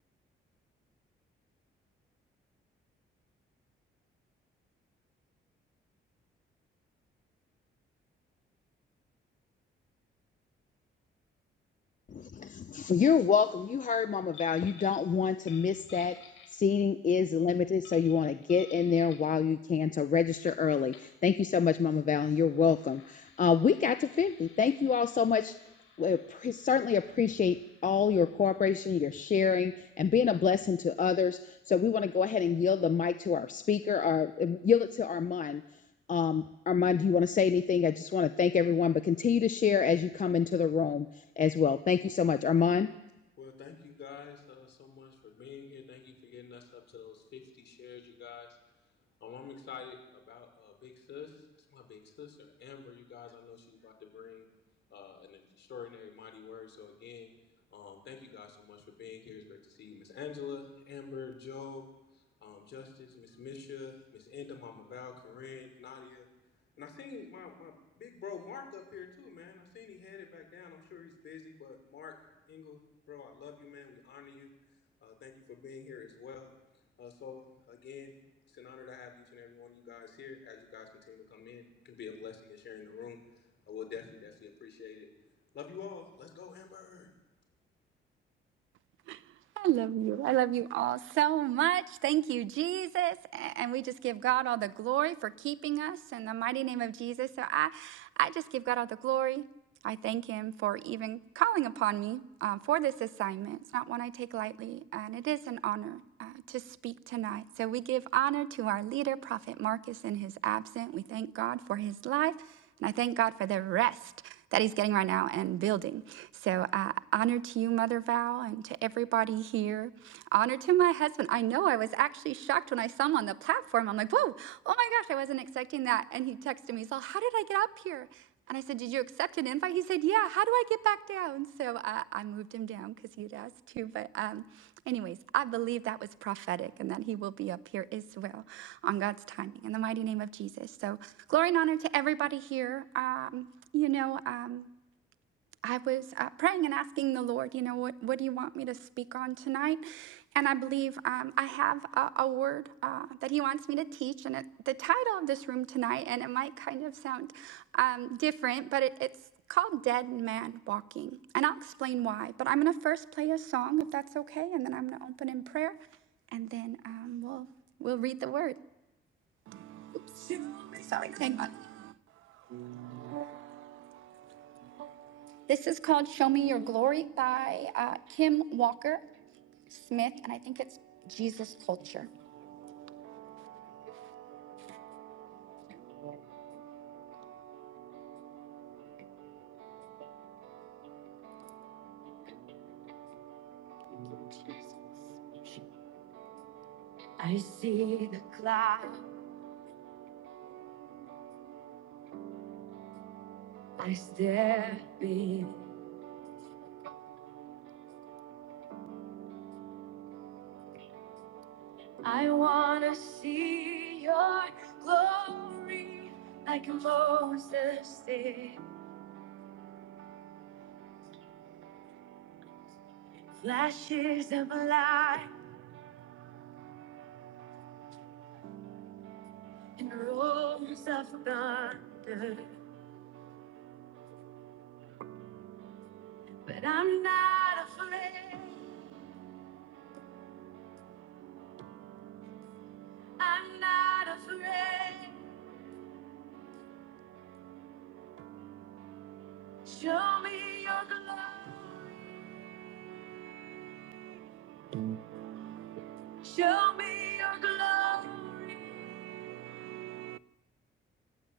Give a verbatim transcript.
You're welcome. You heard Mama Val. You don't want to miss that. Seating is limited, so you want to get in there while you can. So register early. Thank you so much, Mama Val, and you're welcome. Uh, we got to fifty. Thank you all so much. We certainly appreciate all your cooperation, your sharing, and being a blessing to others. So we want to go ahead and yield the mic to our speaker, or yield it to Armand. Um, Armand, do you want to say anything? I just want to thank everyone, but continue to share as you come into the room as well. Thank you so much. Armand? Well, thank you guys uh, so much for being here. Thank you for getting us up to those fifty shares, you guys. Um, I'm excited about uh, Big Sis. That's my big sister, Amber. You guys, I know she's about to bring uh, an extraordinary, mighty word. So again, um, thank you guys so much for being here. It's great to see you, Miss Angela, Amber, Joe, um, Justice, Miss Misha, Miss Enda, Mama Val, Corinne, Nadia. And I seen my, my big bro Mark up here too, man. I seen he headed back down. I'm sure he's busy, but Mark Engel, bro, I love you, man. We honor you. Uh, thank you for being here as well. Uh, so again, it's an honor to have each and every one of you guys here. As you guys continue to come in, it can be a blessing to share in the room. I will definitely, definitely appreciate it. Love you all. Let's go, Amber. I love you. I love you all so much. Thank you, Jesus. And we just give God all the glory for keeping us in the mighty name of Jesus. So I, I just give God all the glory. I thank him for even calling upon me um, for this assignment. It's not one I take lightly, and it is an honor uh, to speak tonight. So we give honor to our leader, Prophet Marcus, in his absence. We thank God for his life, and I thank God for the rest that he's getting right now and building. So uh, honor to you, Mother Val, and to everybody here. Honor to my husband. I know I was actually shocked when I saw him on the platform. I'm like, whoa, oh my gosh, I wasn't expecting that. And he texted me, so how did I get up here? And I said, did you accept an invite? He said, yeah, how do I get back down? So uh, I moved him down because he had asked to. But um, anyways, I believe that was prophetic and that he will be up here as well on God's timing in the mighty name of Jesus. So glory and honor to everybody here. Um, you know, um, I was uh, praying and asking the Lord, you know, what, what do you want me to speak on tonight? And I believe um, I have a, a word uh, that he wants me to teach. And it, the title of this room tonight, and it might kind of sound um, different, but it, it's called Dead Man Walking. And I'll explain why. But I'm going to first play a song, if that's okay. And then I'm going to open in prayer. And then um, we'll, we'll read the word. Oops. Sorry, hang on. This is called Show Me Your Glory by uh, Kim Walker Smith, and I think it's Jesus Culture. Jesus. I see the cloud. I stare beneath. I wanna see your glory like Moses did. Flashes of light and rolls of thunder. But I'm not afraid. I'm not afraid. Show me your glory. Show me your glory.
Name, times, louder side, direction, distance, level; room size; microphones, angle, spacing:
voice 1, 12.1-16.2 16.5-25.5 26.0-35.6 36.1-42.9, left 6 dB, 40° left, 0.8 m, -27 dB
sound 1, 14.3-15.0 15.4-16.9 17.8-19.3 20.5-20.6 20.9-21.1 22.2-31.5, left 8 dB, 80° left, 6.4 m, -56 dB
voice 2, 43.4-48.6 49.2-54.5 54.9-57.3 57.7-66.3 66.8-72.1 72.5-72.8 73.1-74.5 75.0-76.5 77.0-78.1 78.5-85.1 85.5-87.1, left 6 dB, 60° left, 5.8 m, -47 dB
voice 3, 89.6-99.4 99.8-112.5 112.8-143.5 143.7-144.7 145.6-159.1 159.5-165.7 166.3-167.5 167.8-168.6 169.5-171.9 172.5-260.2, right 14 dB, 85° right, 0.7 m, -33 dB
27.5 x 13.5 x 9.1 m
cardioid pair, 90°, 20 cm